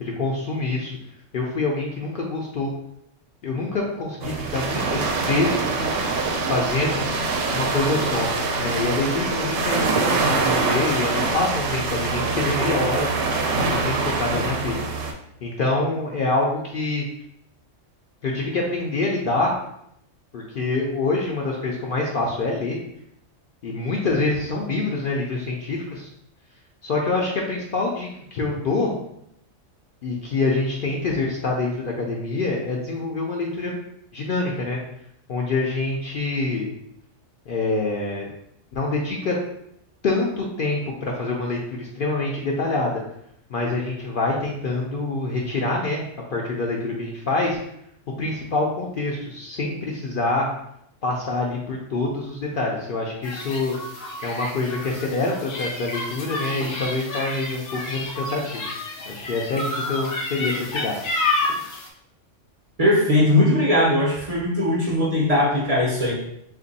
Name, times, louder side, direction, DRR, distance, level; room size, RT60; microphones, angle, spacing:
voice 1, 0.0-0.9 1.3-2.7 3.4-5.6 6.5-7.1 7.5-8.3 8.6-13.1 13.6-14.8 15.4-17.0 18.2-19.5 20.3-22.8 23.6-26.1 26.8-28.9 30.0-33.7 34.1-34.8 35.3-36.7 37.5-38.3 38.7-39.3 40.0-42.9 43.5-46.0 46.3-47.6 48.2-50.5 51.0-53.8 54.2-58.7 59.1-60.9, left 3 dB, 60° left, -2 dB, 0.6 m, -25 dB
northsea-beach people waves plane, 4.2-15.1, right 3 dB, 70° right, 0.8 m, -24 dB
sound 1, 53.2-61.9, left 2 dB, 75° left, 1.0 m, -30 dB
voice 2, 62.8-66.1, left 1 dB, 40° right, -4 dB, 0.6 m, -19 dB
2.9 x 2.5 x 3.9 m, 0.75 s
omnidirectional pair, 1.3 m